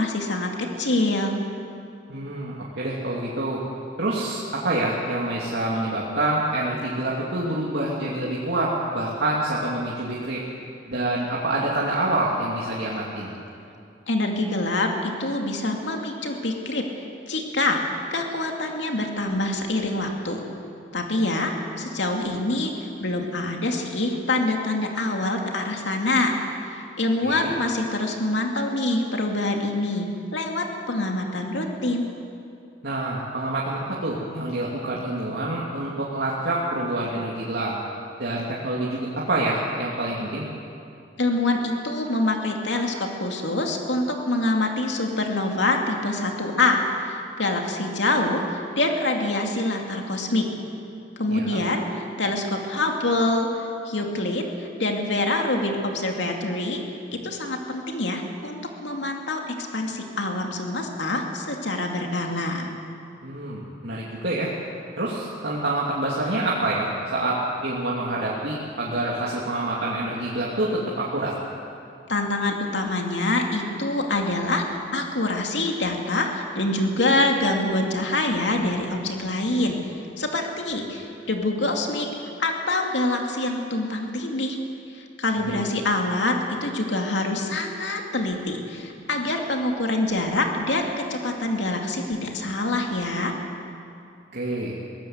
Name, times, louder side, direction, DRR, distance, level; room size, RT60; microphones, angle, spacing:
voice 1, 0.0-1.4 14.1-16.9 17.3-17.8 18.1-20.4 20.9-26.4 27.0-32.1 41.2-50.5 51.2-56.8 57.1-62.7 72.1-74.6 74.9-82.1 82.4-84.6 84.9-93.4, left 2 dB, 85° left, 2 dB, 2.4 m, -25 dB
voice 2, 2.1-3.6 4.0-10.4 10.9-13.3 27.2-27.3 32.8-37.7 38.2-40.4 51.3-51.6 63.2-64.5 65.0-71.3 85.4-85.6 94.3-94.7, right 1 dB, 65° right, -5 dB, 2.8 m, -27 dB
22.0 x 18.0 x 8.1 m, 2.5 s
head